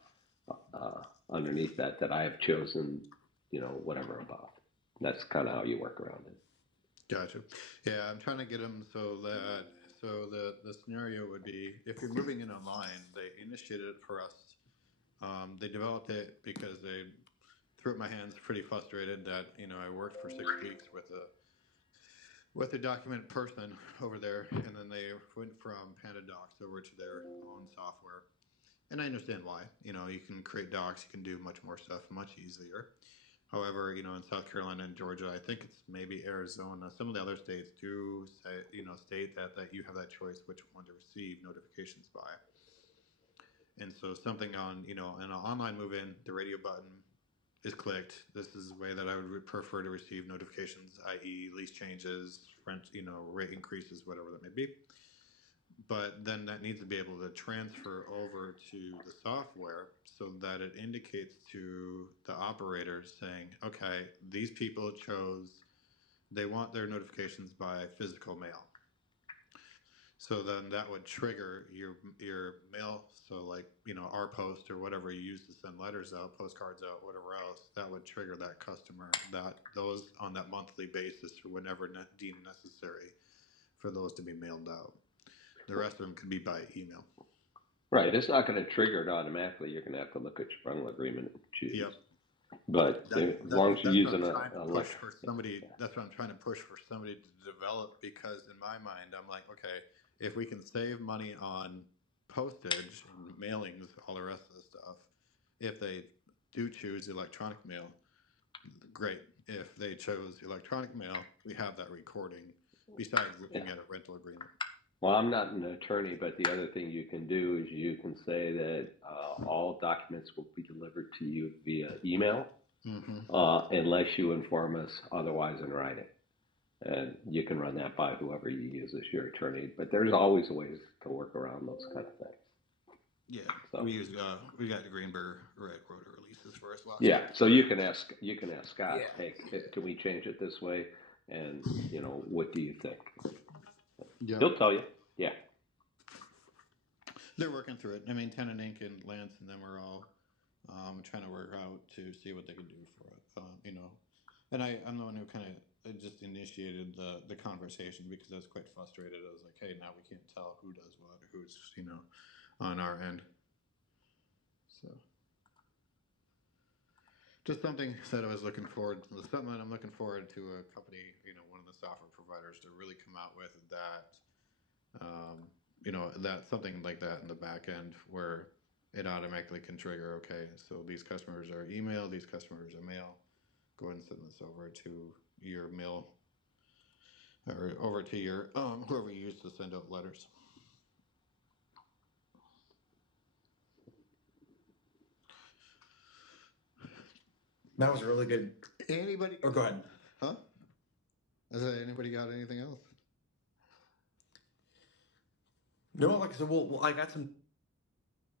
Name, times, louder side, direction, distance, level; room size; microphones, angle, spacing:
voice 1, 0.5-3.0 3.5-4.5 5.0-6.3 9.3-9.4 20.1-20.5 27.0-27.6 57.8-57.9 79.1-79.2 85.6-85.7 87.9-91.8 92.5-94.8 112.9-113.2 113.5-113.6 114.6-114.7 115.0-122.5 123.3-126.1 126.8-132.3 133.5-133.9 137.0-141.7 141.9-143.0 144.4-144.8 145.2-145.4, left 2 dB, 20° left, 0.7 m, -33 dB
voice 2, 7.1-14.5 15.2-17.2 17.4-21.3 21.9-28.2 28.6-40.4 40.7-42.9 43.4-43.5 43.8-47.0 47.6-55.5 55.9-65.6 66.3-68.7 69.5-84.9 85.3-87.0 91.7-91.9 93.1-101.8 102.3-105.0 105.6-106.1 106.5-107.9 108.6-112.5 113.0-113.3 113.6-114.5 119.2-119.5 122.8-123.3 133.3-137.1 137.5-137.7 138.4-138.5 138.9-139.7 141.6-142.3 143.2-143.7 144.0-144.4 146.1-146.6 147.1-150.0 150.7-154.0 154.5-163.3 164.7-165.0 167.1-174.0 174.9-175.5 175.8-178.5 178.9-183.2 183.8-186.1 187.0-190.8 192.3-192.6 195.3-196.5 196.8-197.1 198.9-199.5 200.2-200.7 201.5-202.9 203.7-203.9, left 5 dB, 70° left, 0.6 m, -42 dB
voice 3, 197.8-198.5 199.4-199.8 205.9-207.2, left 3 dB, 55° left, 1.2 m, -31 dB
14.0 x 6.2 x 4.8 m
head